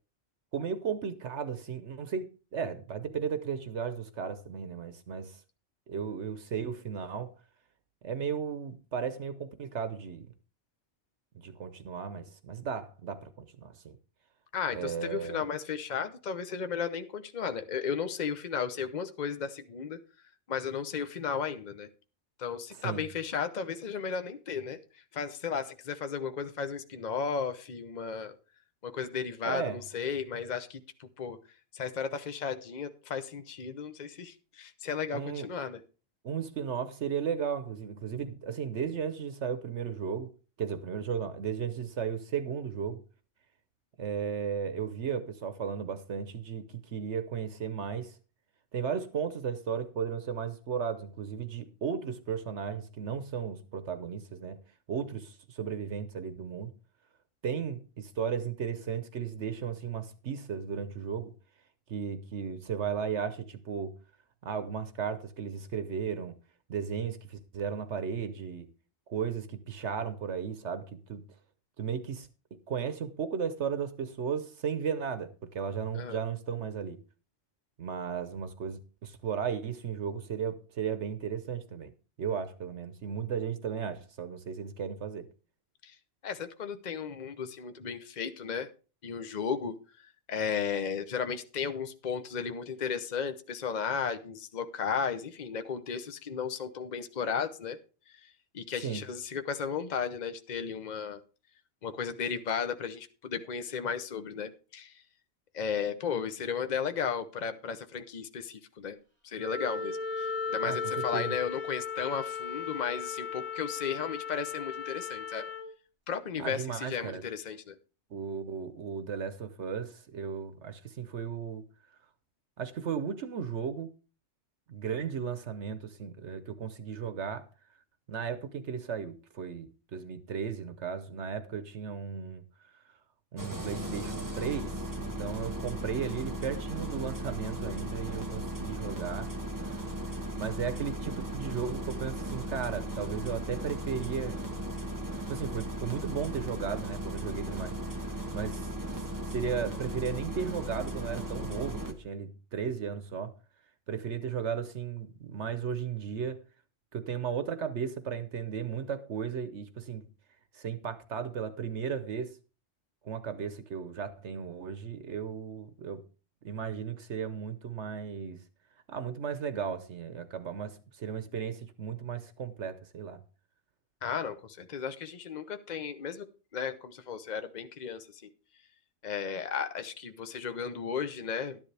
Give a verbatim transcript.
ficou meio complicado, assim. Não sei. É, vai depender da criatividade dos caras também, né? Mas, mas eu, eu sei o final. É meio. Parece meio complicado de, de continuar, mas, mas dá. Dá pra continuar, sim. Ah, então se teve um final mais fechado, talvez seja melhor nem continuar, né? Eu, eu não sei o final, eu sei algumas coisas da segunda, mas eu não sei o final ainda, né? Então, se tá bem Sim. fechado, talvez seja melhor nem ter, né? Faz, sei lá, se quiser fazer alguma coisa, faz um spin-off, uma, uma coisa derivada, não É. sei, mas acho que, tipo, pô, se a história tá fechadinha, faz sentido, não sei se, se é legal Um, continuar, né? um spin-off seria legal, inclusive. Inclusive, assim, desde antes de sair o primeiro jogo. Quer dizer, o primeiro jogo não. Desde antes de sair o segundo jogo. É, eu via o pessoal falando bastante de que queria conhecer mais. Tem vários pontos da história que poderiam ser mais explorados, inclusive de outros personagens que não são os protagonistas, né? Outros sobreviventes ali do mundo. Tem histórias interessantes que eles deixam assim umas pistas durante o jogo que, que você vai lá e acha tipo ah, algumas cartas que eles escreveram, desenhos que fizeram na parede, coisas que picharam por aí, sabe? Que tu, tu meio que s- conhece um pouco da história das pessoas sem ver nada, porque elas já não, já Aham. não estão mais ali. Mas umas coisas, explorar isso em jogo seria, seria bem interessante também. Eu acho, pelo menos. E muita gente também acha, só não sei se eles querem fazer. É, sempre quando tem um mundo assim muito bem feito, né? Em um jogo, é, geralmente tem alguns pontos ali muito interessantes, personagens, locais, enfim, né? Contextos que não são tão bem explorados, né? E que a gente às Sim. vezes fica com essa vontade, né? De ter ali uma, uma coisa derivada pra gente poder conhecer mais sobre, né? É, pô, isso seria uma ideia legal pra, pra essa franquia específico, né? Seria legal mesmo. Ainda mais Ah, antes com de você falar aí, né? certeza. Eu não conheço tão a fundo, mas assim, o pouco que eu sei realmente parece ser muito interessante, sabe? O próprio Ah, universo em si demais, já é muito cara. interessante, né? O, o The Last of Us, eu acho que sim, foi o. Acho que foi o último jogo, grande lançamento, assim, eh, que eu consegui jogar na época em que ele saiu, que foi dois mil e treze, no caso. Na época eu tinha um, um PlayStation três, então eu comprei ali ele pertinho do lançamento ainda e eu consegui jogar. Mas é aquele tipo de jogo que eu penso assim, cara, talvez eu até preferia. Tipo assim, foi, foi muito bom ter jogado, né? Quando eu joguei e tudo mais. Mas seria, preferia nem ter jogado quando eu era tão novo, que eu tinha ali treze anos só. Preferia ter jogado assim, mais hoje em dia, que eu tenho uma outra cabeça para entender muita coisa e, tipo assim, ser impactado pela primeira vez com a cabeça que eu já tenho hoje, eu, eu imagino que seria muito mais. Ah, muito mais legal, assim, é, acabar, mas seria uma experiência, tipo, muito mais completa, sei lá. Ah, não, com certeza. Acho que a gente nunca tem, mesmo, né, como você falou, você era bem criança, assim. É, a- acho que você jogando hoje, né?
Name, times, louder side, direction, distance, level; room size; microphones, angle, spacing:
voice 1, 0.5-5.4 5.9-7.3 8.0-10.3 11.3-14.0 14.7-15.4 22.7-23.0 29.4-29.8 35.1-35.5 36.2-40.3 40.6-43.0 44.0-48.2 48.7-54.6 54.9-56.7 57.4-61.3 61.9-64.0 64.4-66.3 66.7-68.7 69.1-71.2 71.8-72.3 72.7-77.0 77.8-81.9 82.2-85.3 98.8-99.0 110.6-110.8 111.1-111.3 116.4-117.2 118.1-121.6 122.6-123.9 124.7-127.4 128.1-132.4 133.3-139.3 140.4-144.4 145.3-147.8 148.3-153.3 153.9-156.4 156.9-160.1 160.5-162.4 163.0-166.0 166.4-168.4 168.9-173.2, right 7 dB, 75° right, 1.2 m, -35 dB
voice 2, 14.5-20.0 20.5-21.9 22.4-24.8 25.1-28.3 28.8-31.4 31.7-35.8 75.9-76.2 85.8-86.0 86.2-88.7 89.0-89.8 90.3-97.8 98.1-101.2 101.8-104.9 105.5-109.0 109.2-115.5 116.1-117.8 174.0-176.3 176.5-178.3 179.0-181.6, left 6 dB, 40° left, 0.9 m, -34 dB
Wind instrument woodwind instrument, 109.4-115.7, left 5 dB, 40° right, 4.4 m, -36 dB
Engine starting, 133.4-151.9, right 1 dB, 15° right, 1.4 m, -37 dB
12.5 x 10.5 x 3.4 m
omnidirectional pair, 1.2 m